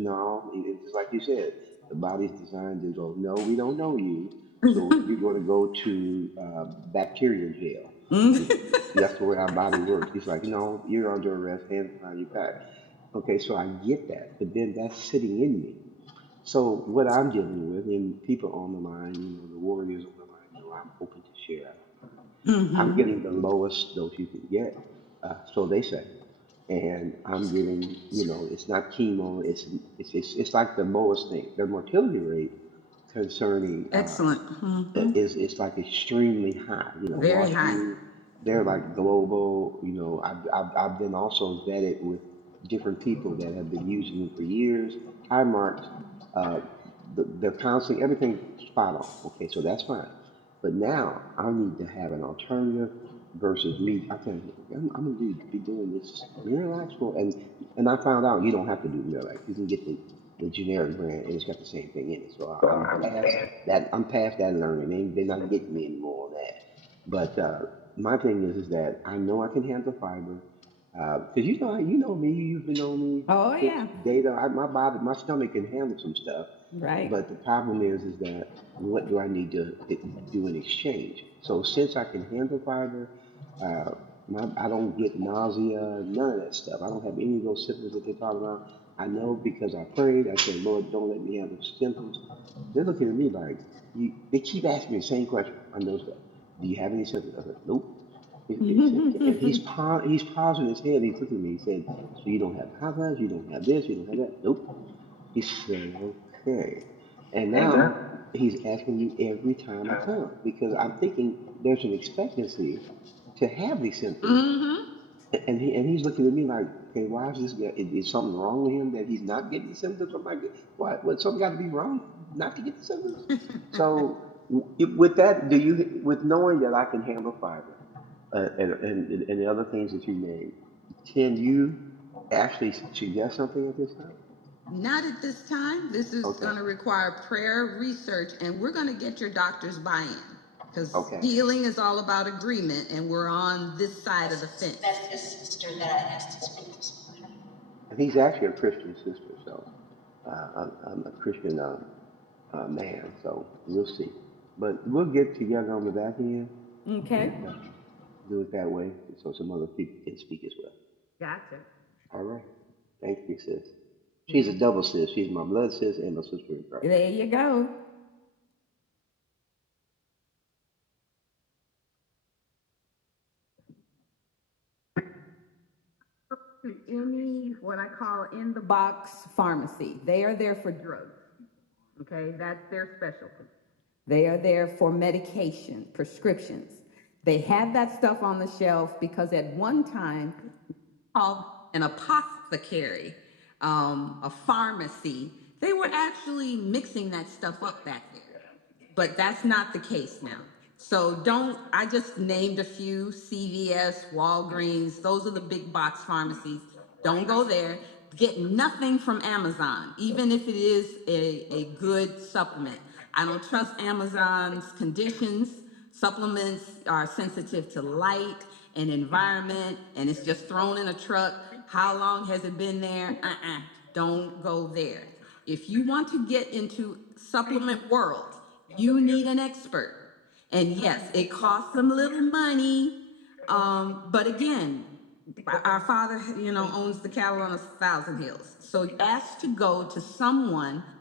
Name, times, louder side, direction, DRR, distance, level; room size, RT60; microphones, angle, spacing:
voice 1, 0.0-1.5 1.9-4.3 4.8-7.9 8.4-8.5 8.9-12.8 13.1-15.7 16.5-20.9 21.3-21.7 22.7-24.7 25.2-26.1 26.7-32.5 33.1-34.2 34.9-37.9 38.4-42.2 42.6-44.9 45.3-45.8 46.3-46.6 47.1-50.1 50.6-52.9 53.3-57.4 57.8-60.0 60.4-63.2 63.7-66.5 67.1-67.7 68.0-70.4 70.9-73.3 73.6-76.5 77.0-78.5 78.8-81.1 81.4-83.1 83.6-84.0 84.3-88.6 89.0-92.1 92.7-93.6 93.9-96.1 96.6-97.8 98.5-98.8 99.2-101.8 102.3-104.6 105.3-106.8 107.3-107.9 108.3-112.8 113.4-114.4 115.3-120.5 120.8-123.2 123.7-124.1 124.5-127.8 128.3-130.5 131.1-131.8 132.3-134.1 136.2-136.5 140.9-141.3 147.9-149.6 150.2-151.8 152.5-154.1 154.6-156.5 157.1-157.5 158.2-159.0 159.2-160.7 162.1-162.4 163.0-163.6 164.3-166.8, right 3 dB, 25° right, 10 dB, 0.4 m, -28 dB
voice 2, 4.6-5.0 8.1-8.9 22.4-23.0 33.9-35.1 37.1-37.8 62.6-63.5 65.4-65.5 73.3-73.9 76.7-77.1 98.6-99.6 105.7-105.9 107.5-108.0 109.8-110.2 114.2-114.9 123.3-123.4 123.7-123.8 134.7-140.2 140.7-141.0 141.2-144.7 156.9-157.3 161.2-161.6 166.8-167.7 176.6-181.1 182.1-183.1 184.1-186.6 187.2-190.3 191.1-191.4 191.7-192.3 192.5-193.1 193.6-195.3 195.6-198.5 199.0-200.5 200.8-215.5 216.0-223.7 223.9-228.3 228.7-229.9 230.5-232.9 233.4-234.8 235.5-240.8, left 5 dB, 70° left, 10 dB, 0.5 m, -27 dB
voice 3, 12.2-12.6 13.0-13.3 16.1-16.6 20.5-20.9 26.5-26.7 27.3-27.5 28.1-28.3 32.9-33.1 37.1-37.2 38.4-38.8 43.0-43.8 45.9-46.4 46.9-47.2 50.4-50.6 50.9-51.0 52.3-52.5 53.0-53.4 53.7-53.8 54.4-54.5 55.3-55.7 56.1-56.4 56.7-57.1 61.2-61.3 66.8-66.9 67.1-67.3 76.8-77.1 77.7-77.8 78.5-79.1 80.1-80.2 81.4-81.8 83.3-83.9 84.3-84.6 86.9-87.0 89.1-89.3 92.0-92.1 92.4-93.0 93.7-94.2 96.0-96.1 96.5-96.9 98.3-98.5 100.6-100.7 101.9-102.6 102.9-103.1 103.6-103.7 104.6-104.7 105.0-105.4 106.2-106.5 107.2-107.4 109.9-110.0 110.7-110.8 112.8-112.9 113.2-113.4 115.3-115.6 117.1-117.3 122.3-122.4 127.9-128.4 130.9-131.2 132.1-132.3 134.4-134.9 135.8-136.1 138.5-138.7 140.1-140.2 140.5-141.0 144.2-148.0 149.3-151.1 152.1-153.3 153.6-153.8 154.5-155.0 156.8-158.3, left 2 dB, 35° left, 2 dB, 2.5 m, -41 dB
27.5 x 21.5 x 2.3 m, 1.2 s
head